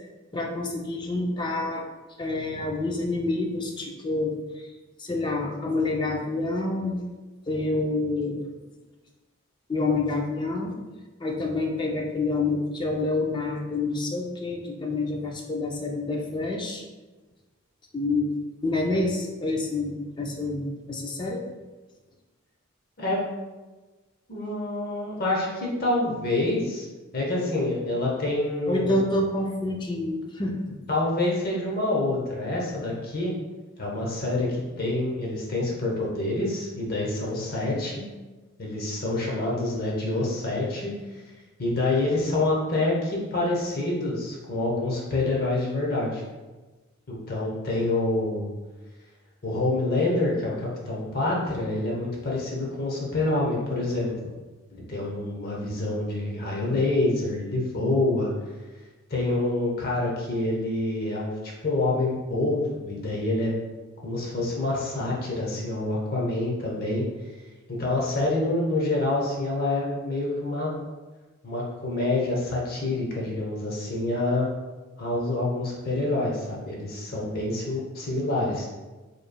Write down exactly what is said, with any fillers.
para conseguir juntar é, alguns inimigos, tipo, sei lá, a Mulher Gavião, é, o, o Homem Gavião, aí também pega aquele homem que é o Leonardo, não sei o quê, que também já participou da série The Flash. Não é nesse, é esse, essa, essa série? É, hum, acho que talvez, é que assim, ela tem... Ou então eu tô confundindo. Talvez seja uma outra. Essa daqui é uma série que tem, eles têm superpoderes, e daí são sete, eles são chamados, né, de Os Sete, e daí eles são até que parecidos com alguns super-heróis de verdade. Então tem o, o Homelander, que é o Capitão Pátria, ele é muito parecido com o Super-Homem, por exemplo. Ele tem uma visão de raio laser, ele voa. Tem um cara que ele é um, tipo um homem-polvo, e daí ele é como se fosse uma sátira, assim, o Aquaman também. Então a série, no, no geral, assim, ela é meio que uma, uma comédia satírica, digamos assim, a, a alguns super-heróis, sabe? Eles são bem sim, similares.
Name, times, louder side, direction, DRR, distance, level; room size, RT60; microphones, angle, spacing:
voice 1, 0.3-1.8 2.2-4.7 5.0-7.0 7.5-8.4 9.7-10.8 11.2-16.8 17.9-18.3 18.6-21.4 28.7-30.8, left 2 dB, 20° left, 1 dB, 0.4 m, -28 dB
voice 2, 24.3-26.9 27.1-28.9 30.9-33.3 33.8-38.0 38.6-40.9 41.6-46.2 47.1-48.5 49.4-54.1 54.7-58.3 59.1-63.6 64.0-67.1 67.7-70.7 71.4-74.5 75.0-78.7, left 2 dB, 45° left, -3 dB, 0.8 m, -27 dB
5.1 x 3.0 x 2.2 m, 1.2 s
head